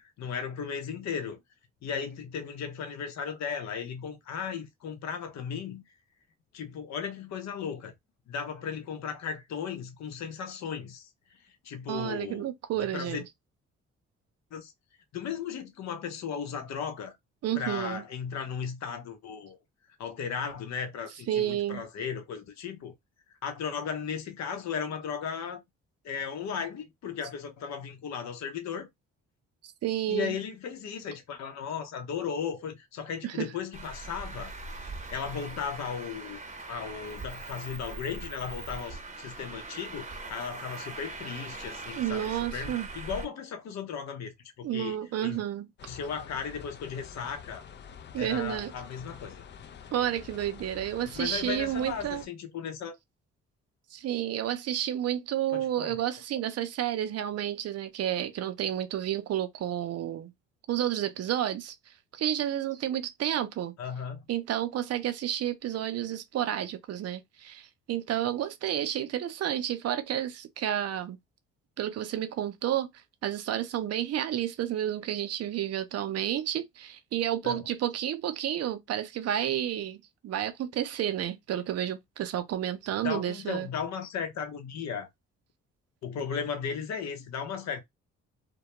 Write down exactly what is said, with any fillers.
Não era pro mês inteiro. E aí teve um dia que foi aniversário dela. Aí ele com... ah, e comprava também. Tipo, olha que coisa louca. Dava para ele comprar cartões com sensações. Tipo, Olha que loucura, gente. Do mesmo jeito que uma pessoa usa droga uhum. para entrar num estado alterado, né? Para sentir Sim. muito prazer ou coisa do tipo. A droga, nesse caso, era uma droga é, online, porque a pessoa estava vinculada ao servidor. Sim. E aí ele fez isso. Aí, tipo, ela, nossa, adorou. Foi... Só que aí, tipo, depois que passava, ela voltava ao... ao fazia o downgrade, né? Ela voltava ao sistema antigo, aí ela ficava super triste, assim, sabe? Super... Igual uma pessoa que usou droga mesmo, tipo, que uhum. encheu a cara e depois ficou de ressaca. Verdade. Era a mesma coisa. Olha que doideira. Eu assisti muita... base, assim, tipo, nessa... Sim, eu assisti muito... Eu gosto, assim, dessas séries, realmente, né? Que, é... que não tem muito vínculo com... com os outros episódios. Porque a gente, às vezes, não tem muito tempo. Uhum. Então, consegue assistir episódios esporádicos, né? Então, eu gostei, achei interessante. E fora que, as, que a... pelo que você me contou, as histórias são bem realistas mesmo que a gente vive atualmente. E é um pouco, de pouquinho em pouquinho, parece que vai, vai acontecer, né? Pelo que eu vejo o pessoal comentando. Dá, dessa... então, dá uma certa agonia. O problema deles é esse. Dá uma certa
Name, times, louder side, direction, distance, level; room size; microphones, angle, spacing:
voice 1, 0.2-1.4 1.8-5.8 6.5-7.9 8.3-11.1 11.6-12.5 12.9-13.2 14.5-14.7 15.1-17.1 17.5-19.6 20.0-22.9 23.4-25.6 26.0-28.9 30.1-34.5 35.1-36.4 36.7-44.3 44.6-44.9 45.2-45.4 45.9-47.6 48.2-49.4 51.2-52.9 55.5-55.9 63.8-64.2 77.4-77.6 83.0-85.1 86.0-87.8, left 7 dB, 65° left, 0.7 m, -36 dB
voice 2, 11.9-13.2 17.4-18.0 21.3-21.8 29.6-30.4 33.2-33.5 42.0-42.9 44.6-45.7 48.1-48.7 49.9-52.2 53.9-60.3 60.7-61.8 62.1-63.7 64.3-71.2 71.8-72.9 73.2-83.7, right 11 dB, 55° right, 0.6 m, -31 dB
Traffic noise roadway noise, 33.7-43.2, right 3 dB, 25° right, 0.8 m, -41 dB
sound 1, 45.8-52.3, left 7 dB, 40° left, 0.4 m, -47 dB
2.2 x 2.2 x 2.9 m
supercardioid pair, 60°, 30 cm